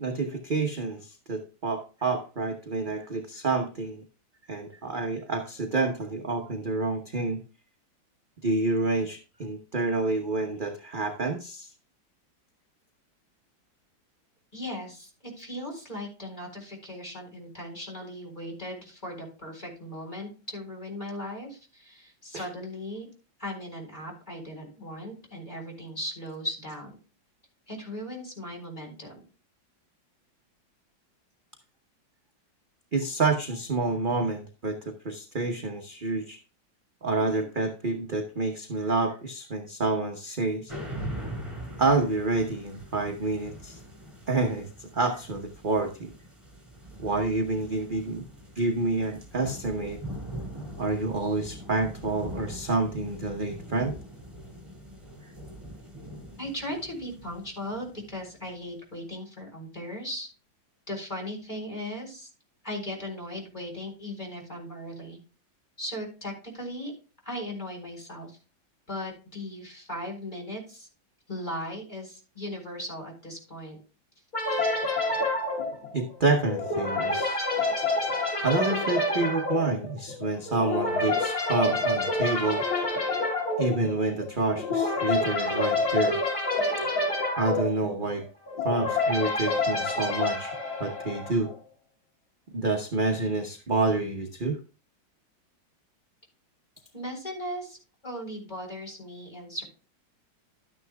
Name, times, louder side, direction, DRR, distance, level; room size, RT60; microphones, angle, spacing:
voice 1, 0.0-4.0 4.5-7.4 8.4-11.7 22.3-22.4 32.9-34.8 35.0-36.4 37.0-40.7 41.8-43.8 44.3-46.1 47.0-48.2 48.6-50.0 50.8-54.0 75.9-77.4 78.4-82.6 83.6-86.2 87.4-88.2 88.6-90.5 90.8-91.5 92.5-94.6, right 3 dB, 35° right, 4 dB, 0.8 m, -28 dB
voice 2, 14.5-23.1 23.4-27.0 27.7-29.2 46.8-46.9 56.4-60.3 60.9-62.3 62.6-65.2 65.8-66.9 67.2-68.4 68.9-70.9 71.3-73.8 96.9-97.8 98.0-99.6, left 1 dB, 20° left, 1 dB, 4.1 m, -38 dB
sound 1, 40.7-58.5, right 1 dB, 15° right, 4.1 m, -42 dB
sound 2, 74.3-91.5, left 2 dB, 45° left, 3.7 m, -28 dB
12.0 x 9.7 x 2.3 m, 0.34 s
omnidirectional pair, 2.1 m